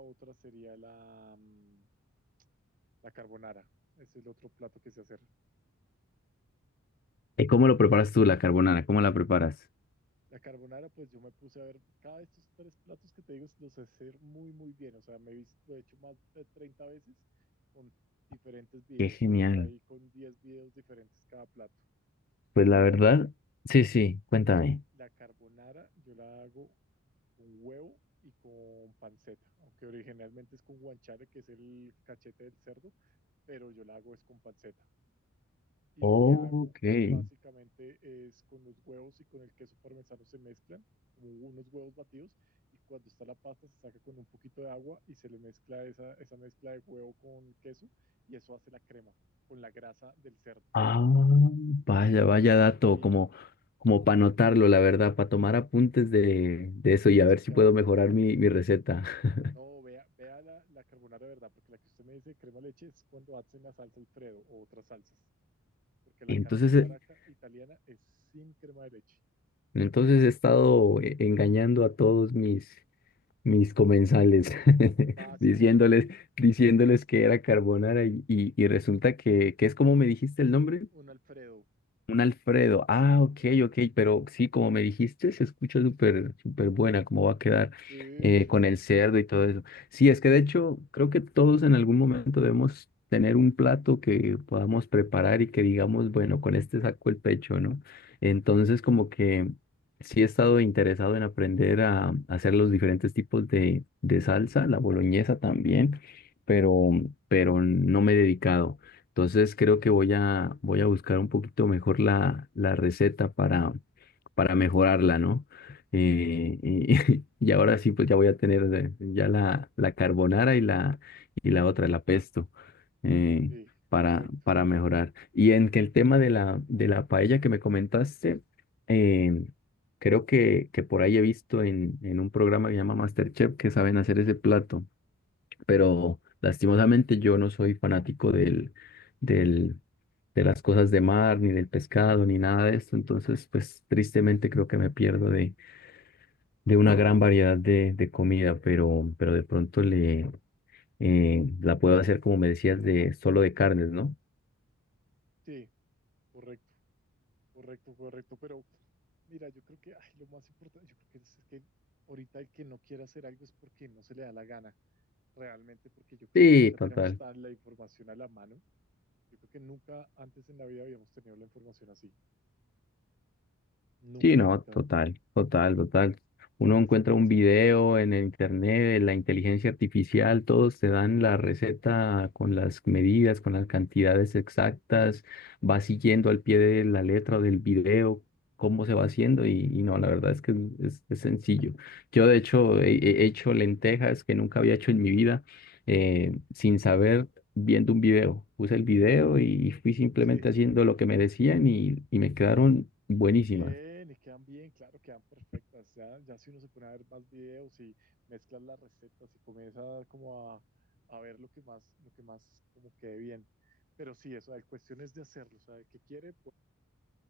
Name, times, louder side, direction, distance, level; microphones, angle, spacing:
voice 1, 0.0-1.9 3.0-3.7 4.0-5.3 10.3-17.1 17.7-17.9 18.3-21.7 22.5-23.0 24.9-26.7 27.4-32.9 33.5-34.7 36.0-36.7 37.1-40.8 41.2-42.3 42.9-47.9 48.3-49.1 49.5-50.6 51.9-53.1 57.1-58.1 59.5-65.0 66.2-67.0 67.3-68.0 68.3-69.2 75.2-76.1 80.9-81.6 83.4-83.6 87.9-88.4 88.6-88.8 90.4-90.5 123.5-123.7 124.0-124.3 155.5-155.7 156.3-156.8 157.5-158.6 159.3-161.7 162.1-164.7 165.4-165.8 166.1-168.6 169.5-172.1 174.0-174.8 175.7-175.8 176.6-177.9 192.2-192.4 200.2-200.5 203.5-208.9 209.2-210.6 211.1-216.5, right 1 dB, 40° right, 7.2 m, -50 dB
voice 2, 7.4-9.6 19.0-19.7 22.6-23.3 23.7-24.8 36.0-37.2 50.7-53.3 53.8-59.6 66.3-66.9 69.7-72.6 73.4-75.2 75.4-80.9 82.1-87.9 88.2-92.8 93.1-99.5 100.0-106.2 106.5-108.8 109.2-113.8 114.4-122.7 123.0-123.5 123.9-128.4 128.9-129.5 130.0-134.8 135.7-136.2 136.4-139.8 140.4-145.9 146.7-150.4 151.0-154.1 166.3-167.1 174.2-176.1 176.6-188.2 188.6-197.3 197.6-203.7, left 4 dB, 40° left, 0.4 m, -24 dB
head